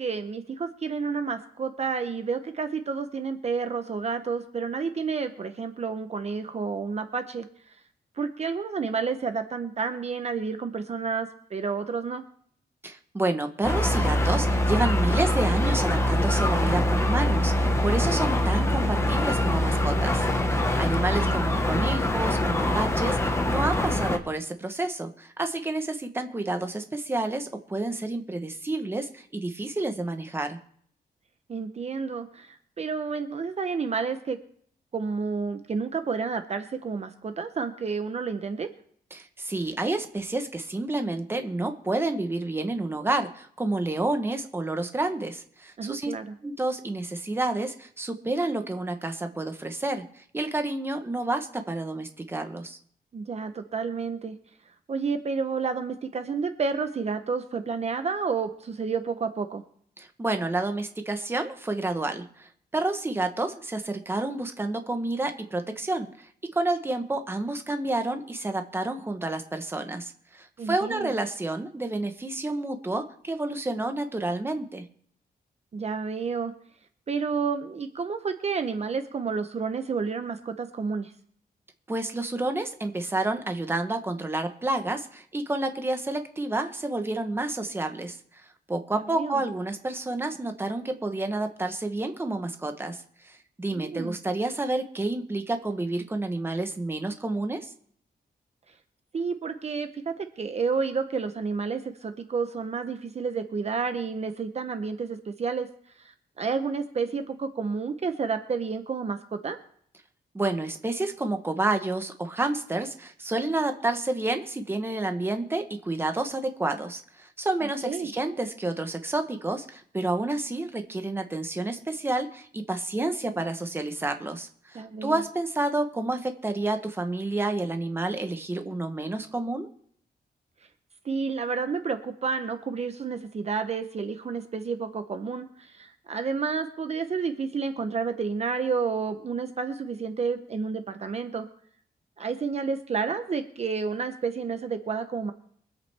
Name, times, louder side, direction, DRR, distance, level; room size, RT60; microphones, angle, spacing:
voice 1, 0.0-7.8 8.2-12.2 21.7-22.0 31.5-34.4 34.9-38.7 45.8-46.3 53.1-54.4 54.9-59.6 70.6-71.1 75.7-76.5 77.1-81.1 88.9-89.4 93.7-94.2 99.1-105.7 105.9-109.6 117.8-118.1 124.7-125.2 131.0-141.5 142.2-145.3, right 5 dB, 40° right, 8 dB, 0.8 m, -30 dB
voice 2, 12.8-30.6 39.1-46.1 46.4-52.8 60.0-74.8 81.9-97.7 110.3-129.7, right 2 dB, 15° right, 6 dB, 1.0 m, -29 dB
sound 1, 13.6-24.2, left 1 dB, 15° left, 1.2 m, -24 dB
24.0 x 8.3 x 3.4 m, 0.62 s
wide cardioid pair, 165°, 17 cm